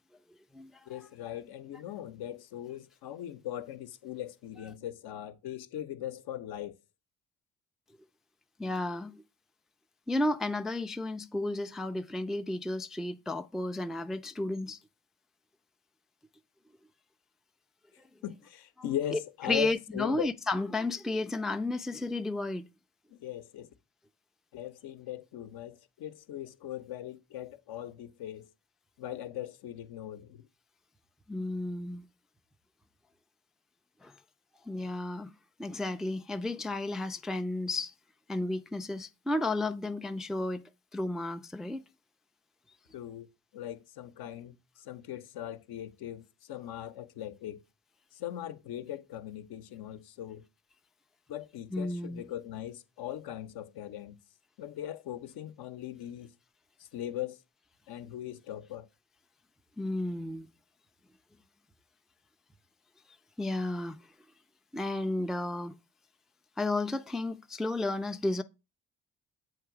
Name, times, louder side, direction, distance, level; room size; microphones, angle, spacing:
voice 1, 0.9-6.8 17.9-20.3 23.1-23.7 24.5-28.5 29.0-30.5 42.9-43.3 43.5-47.6 48.1-50.4 51.3-54.2 54.6-56.3 56.8-57.4 57.9-58.9, left 12 dB, 60° left, 0.8 m, -40 dB
voice 2, 8.6-9.1 10.1-14.8 19.1-19.2 19.5-22.7 31.3-32.0 34.0-34.1 34.7-35.3 35.6-37.9 38.3-40.6 40.9-41.8 51.7-52.2 59.8-60.5 63.4-64.0 64.7-65.7 66.6-68.4, left 2 dB, ahead, 0.4 m, -32 dB
7.5 x 3.0 x 4.7 m
hypercardioid pair, 45°, 43 cm